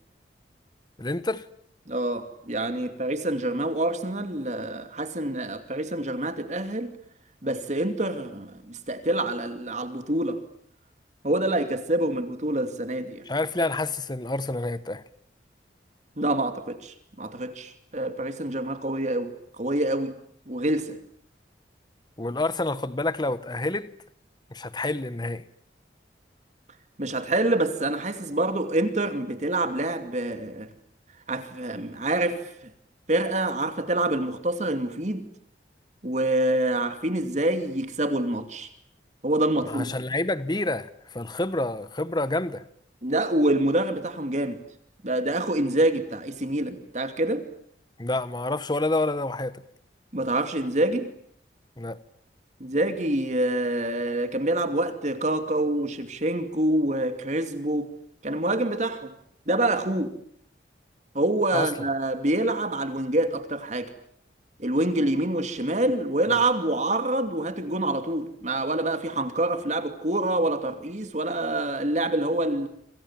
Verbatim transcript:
الانتر. اه يعني باريس سان جيرمان وارسنال، آه، حاسس ان باريس سان جيرمان هتتأهل، بس انتر مستقتلة على ال- على البطولة. هو ده اللي هيكسبهم البطولة السنة دي مش يعني. عارف ليه، انا حاسس ان ارسنال هيتأهل. لا ما اعتقدش، ما اعتقدش، آه، باريس سان جيرمان قوية قوي، قوية قوي وغلسة. والارسنال خد بالك لو اتأهلت مش هتحل النهائي. مش هتحل، بس انا حاسس برضو انتر بتلعب لعب، آه، عارف عارف فرقة عارفة تلعب المختصر المفيد، وعارفين ازاي يكسبوا الماتش. هو ده عشان المطلوب. لعيبة كبيرة فالخبرة خبرة جامدة. لا والمدرب بتاعهم جامد، ده ده اخو انزاجي بتاع اي سي ميلان، انت عارف كده؟ لا ما اعرفش ولا ده ولا ده وحياتك. ما تعرفش انزاجي؟ لا. انزاجي آه، كان بيلعب وقت كاكا وشيفشينكو وكريسبو، كان المهاجم بتاعهم. ده بقى اخوه. هو اصلا. آه، بيلعب على الوينجات اكتر حاجه، الوينج اليمين والشمال، ويلعب وعرض وهات الجون على طول، ما ولا بقى في حنكره في لعب الكوره ولا ترقيص ولا اللعب اللي هو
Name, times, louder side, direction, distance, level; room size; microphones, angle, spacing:
voice 1, 1.0-1.4 13.3-15.0 22.2-23.9 24.5-25.4 39.7-42.6 48.0-49.6 51.8-52.0 61.5-61.7, left 2 dB, 25° left, 1.1 m, -28 dB
voice 2, 1.9-6.9 7.4-10.4 11.2-13.2 16.2-20.1 20.5-21.0 27.0-30.7 31.3-32.7 33.1-35.3 36.0-38.7 39.2-39.9 43.0-44.6 45.0-47.5 50.1-51.1 52.6-57.9 58.2-59.1 59.5-60.2 61.1-63.9 64.6-72.7, right 1 dB, 40° right, 2.6 m, -26 dB
29.0 x 27.5 x 7.5 m
head